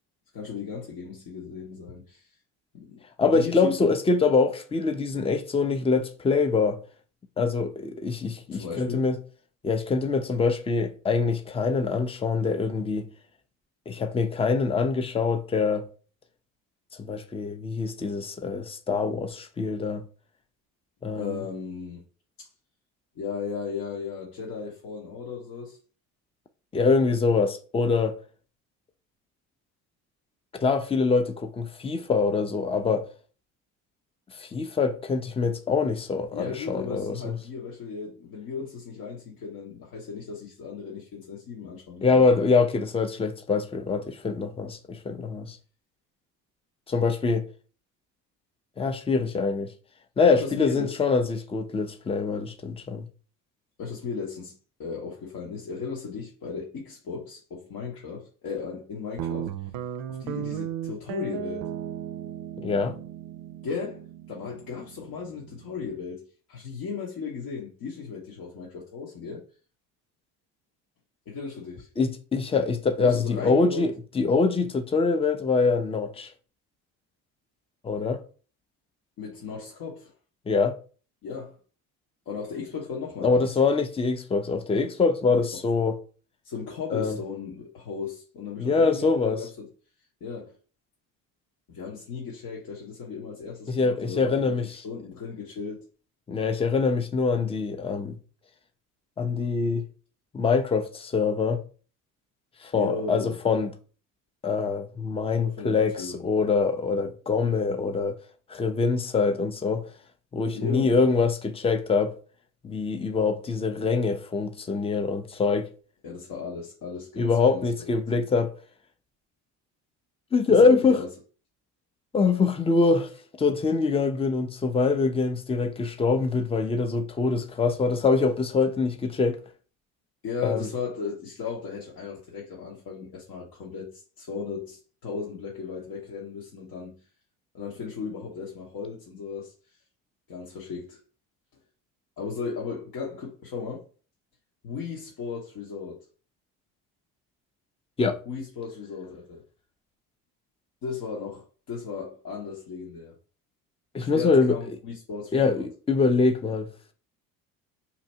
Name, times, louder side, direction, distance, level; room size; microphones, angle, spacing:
voice 1, 0.3-2.3 2.7-3.8 8.5-9.1 21.2-22.0 22.4-22.5 23.1-25.8 36.3-42.2 50.3-51.0 53.8-54.5 54.8-59.5 60.1-61.7 63.6-69.4 71.3-71.9 73.0-73.9 79.2-80.1 81.2-81.6 82.3-83.5 85.3-85.4 86.4-89.7 90.2-90.5 91.7-95.8 102.7-103.3 105.4-106.3 110.5-111.0 116.0-117.9 120.5-121.1 130.2-137.0 137.5-139.5 140.3-141.0 142.2-143.8 144.6-146.0 148.3-149.4 150.8-153.1 154.0-155.6, left 5 dB, 55° left, 1.1 m, -36 dB
voice 2, 3.2-6.8 7.4-9.2 9.6-13.1 13.9-15.9 17.0-20.0 21.0-21.4 26.7-28.2 30.6-33.0 34.3-37.4 42.0-45.6 46.9-47.5 48.8-49.7 50.2-53.1 62.6-62.9 72.0-76.3 77.8-78.2 80.5-80.8 83.2-86.0 86.9-87.2 88.6-89.4 93.7-94.7 96.3-98.2 99.2-99.9 100.3-101.6 102.6-103.7 104.4-108.2 108.5-109.8 110.3-112.2 112.6-115.7 117.2-118.5 120.3-121.0 122.1-123.1 123.4-129.4 130.4-130.7 148.0-148.2 153.9-154.6 155.3-156.7, left 4 dB, 15° left, 0.5 m, -24 dB
Guitar, 59.2-65.9, right 10 dB, 65° right, 0.5 m, -36 dB
2.8 x 2.5 x 4.2 m
supercardioid pair, 80°, 39 cm